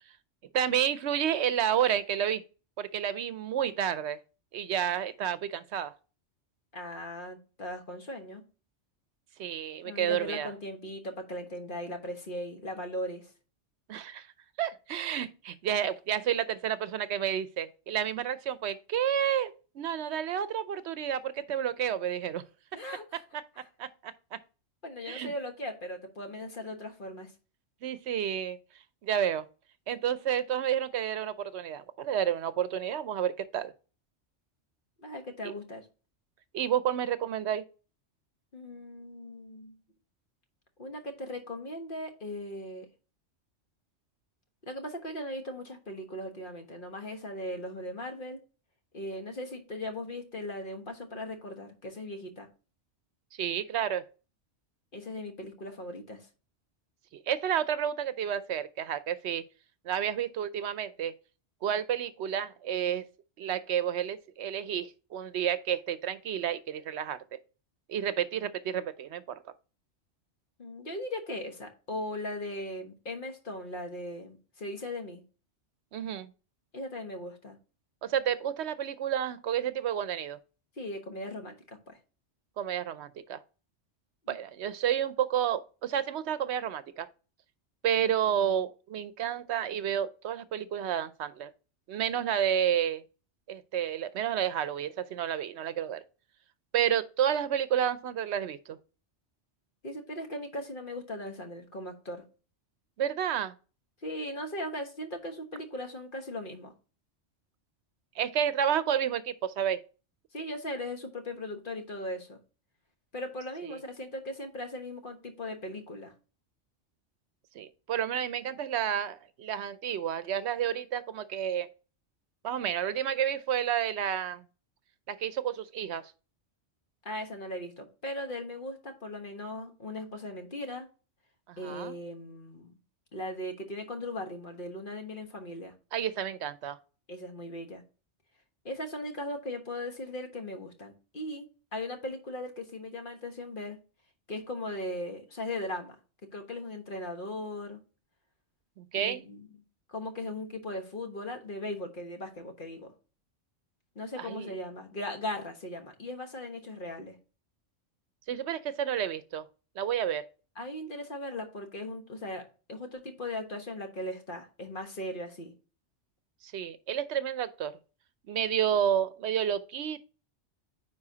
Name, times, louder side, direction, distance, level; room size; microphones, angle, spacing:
voice 1, 0.5-2.4 2.8-4.2 4.5-5.9 9.4-10.5 13.9-14.3 14.6-22.4 23.8-24.4 25.1-25.3 27.8-28.6 29.0-29.5 29.9-33.7 35.4-35.5 36.5-37.7 53.4-54.1 57.1-59.4 59.8-61.1 61.6-63.1 63.4-67.2 67.9-69.4 75.9-76.3 78.0-80.4 82.6-83.4 84.3-87.1 87.8-91.5 91.9-93.0 93.5-96.0 96.7-98.8 103.0-103.5 108.2-109.8 117.6-121.7 122.4-124.4 125.1-126.1 131.5-131.9 135.9-136.8 148.8-149.2 154.2-154.5 158.3-159.5 159.8-160.3 166.4-167.8 168.3-170.1, right 9 dB, 75° right, 0.8 m, -30 dB
voice 2, 6.7-8.4 9.8-13.3 22.7-23.2 24.8-27.3 35.0-35.8 38.5-39.7 40.8-42.9 44.6-48.4 48.9-52.5 54.9-56.3 70.6-75.2 76.7-77.6 80.8-82.0 84.3-84.4 99.8-102.2 104.0-106.7 110.3-112.4 113.1-116.1 127.0-130.9 131.6-132.7 133.1-135.7 137.1-137.8 138.6-141.5 141.7-143.8 144.3-146.0 146.2-147.8 149.0-149.5 149.9-152.9 153.9-157.2 160.6-165.5, left 1 dB, 50° left, 1.4 m, -38 dB
9.7 x 4.5 x 2.8 m
omnidirectional pair, 1.2 m